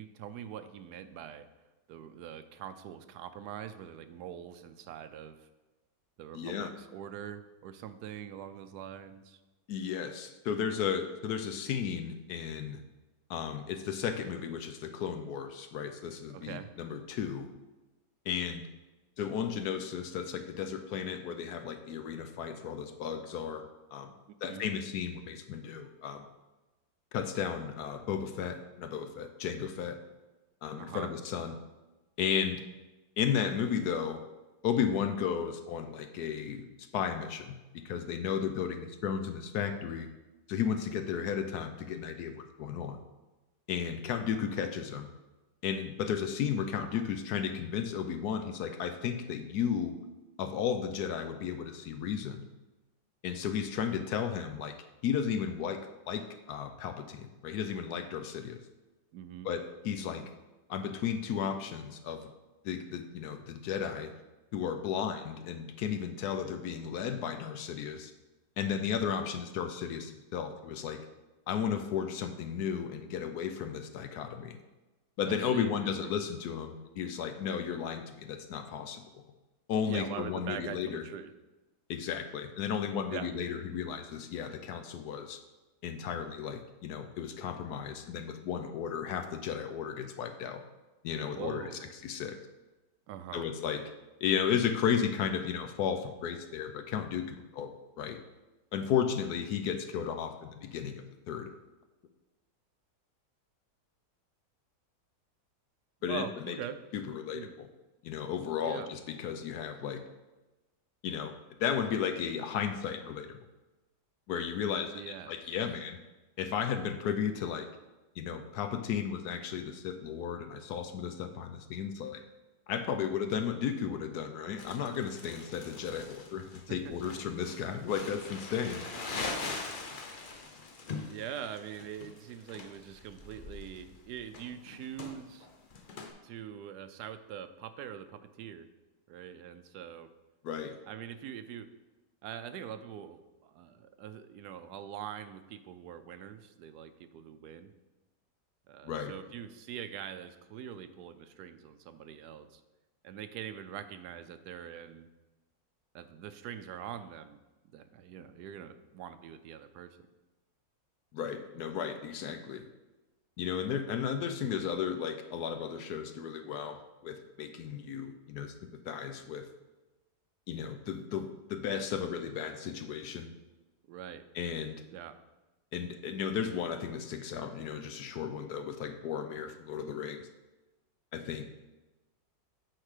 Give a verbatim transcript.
tell me what he meant by the the council was compromised? Were there like moles inside of the Republic's yeah. order or something along those lines? Yes. So there's a so there's a scene in um, it's the second movie, which is the Clone Wars, right? So this is okay. number two, and so on Geonosis, that's like the desert planet where they have like the arena fights where all those bugs are. Um, that famous scene where Mace Windu um, cuts down uh, Boba Fett, not Boba Fett, Jango Fett, um, in front of his son. And in that movie, though, Obi-Wan goes on like a spy mission because they know they're building these drones in this factory. So he wants to get there ahead of time to get an idea of what's going on. And Count Dooku catches him. And but there's a scene where Count Dooku's trying to convince Obi-Wan. He's like, I think that you, of all of the Jedi, would be able to see reason. And so he's trying to tell him, like, he doesn't even like like uh, Palpatine, right? He doesn't even like Darth Sidious. Mm-hmm. But he's like, I'm between two options of the, the you know the Jedi who are blind and can't even tell that they're being led by Darth Sidious, and then the other option is Darth Sidious himself, who was like, I want to forge something new and get away from this dichotomy. But then Obi-Wan doesn't listen to him. He's like, no, you're lying to me. That's not possible. Only yeah, for one movie later. Exactly. And then only one movie yeah. later, he realizes, yeah, the council was entirely like, you know, it was compromised. And then with one order, half the Jedi Order gets wiped out, you know, with oh. Order sixty-six. Uh-huh. So it's like, you know, it's a crazy kind of, you know, fall from grace there. But Count Dooku, oh, right. Unfortunately, he gets killed off in the beginning of the third. But it didn't make it super relatable, you know, overall, yeah. just because you have like, you know, that would be like a hindsight relatable, where you realize, yeah. like, yeah, man, if I had been privy to like, you know, Palpatine was actually the Sith Lord, and I saw some of this stuff behind the scenes, like, I probably would have done what Dooku would have done, right? I'm not going to stay inside the Jedi Order and take orders from this guy. Like, that's insane. Yeah, I mean, it seems like it was just completely. Do you choose to uh, side with the puppet or the puppeteer, right? And so, right. I mean, if you, if you, I, I think a lot of people, uh, uh, you know, align with people who are winners. They like people who win. Uh, right. So if you see a guy that's clearly pulling the strings on somebody else, and they can't even recognize that they're in, that the strings are on them, then you know you're gonna want to be with the other person. Right. No. Right. Exactly. You know, and there, and I just think there's other, like, a lot of other shows do really well with making you, you know, sympathize with, you know, the the, the best of a really bad situation. Right. And yeah. And, and you know, there's one I think that sticks out. You know, just a short one though, with like Boromir from Lord of the Rings. I think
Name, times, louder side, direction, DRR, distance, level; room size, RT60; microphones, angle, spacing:
voice 1, 0.0-1.5 1.9-5.5 6.2-9.4 16.3-16.7 24.3-24.7 30.8-31.1 46.8-47.0 53.4-53.5 59.1-59.5 75.2-76.2 79.8-81.3 83.1-83.3 91.3-91.9 93.1-93.5 106.1-106.8 107.3-107.6 108.6-108.9 114.9-115.6 126.7-127.1 128.9-129.0 130.0-130.6 131.0-135.5 136.2-138.7 139.1-140.1 140.9-141.7 142.2-147.7 148.7-152.6 153.0-155.1 155.9-157.4 157.7-160.0 173.9-174.3 174.9-175.2, right 9 dB, 75° right, 10 dB, 1.1 m, -43 dB
voice 2, 6.3-6.7 9.7-12.8 13.3-17.5 18.3-18.6 19.2-23.7 23.9-24.1 24.4-26.2 27.1-30.0 30.6-31.6 32.2-32.6 33.2-34.2 34.6-36.7 36.9-37.6 37.8-40.1 40.5-43.0 43.7-45.1 45.6-50.0 50.4-52.4 53.2-54.8 55.0-55.8 56.1-58.6 59.4-60.2 60.7-62.2 62.6-64.1 64.5-68.1 68.6-71.0 71.5-74.5 75.2-79.2 79.7-81.0 81.9-85.4 85.8-90.6 91.0-91.7 92.0-92.4 93.3-93.8 94.2-97.7 98.0-98.2 98.7-101.5 106.0-106.6 106.9-107.7 108.0-110.0 111.0-111.3 111.6-113.4 114.3-116.0 116.4-117.7 118.2-122.2 122.7-128.8 140.4-140.7 148.8-149.1 161.1-162.6 163.4-166.8 167.0-168.5 168.8-169.5 170.5-173.3 174.3-174.8 175.7-180.3 181.1-181.5, left 8 dB, 75° left, 7 dB, 1.1 m, -34 dB
Crumpling crinkling, 124.6-136.1, left 3 dB, 45° left, 0.6 m, -42 dB
8.8 x 3.9 x 4.9 m, 1.1 s
omnidirectional pair, 1.8 m